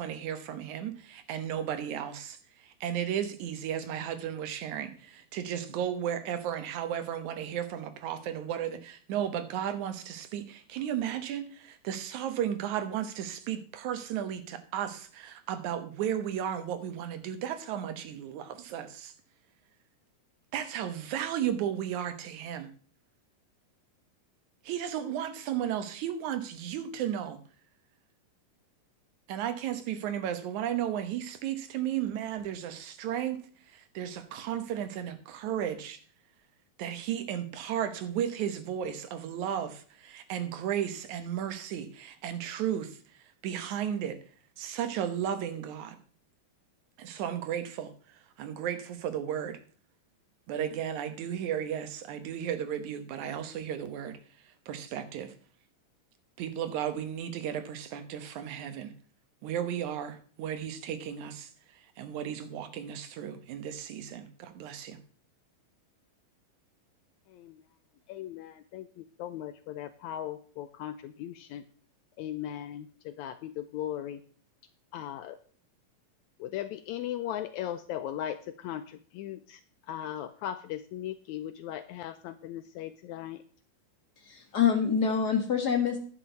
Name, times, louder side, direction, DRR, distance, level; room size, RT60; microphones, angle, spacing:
voice 1, 0.0-19.1 20.5-22.7 24.6-27.4 29.3-33.4 33.7-36.0 36.8-44.2 44.6-46.0 47.0-49.6 50.5-54.2 54.4-55.3 56.4-58.9 59.4-65.0, right 9 dB, 65° right, 8 dB, 2.3 m, -34 dB
voice 2, 67.3-67.6 68.1-71.6 72.2-74.2 74.9-75.4 76.4-79.6 79.9-83.4, left 11 dB, 90° left, 9 dB, 1.6 m, -38 dB
voice 3, 84.2-86.0, left 7 dB, 55° left, 4 dB, 1.1 m, -26 dB
11.0 x 6.1 x 6.8 m, 0.43 s
omnidirectional pair, 4.0 m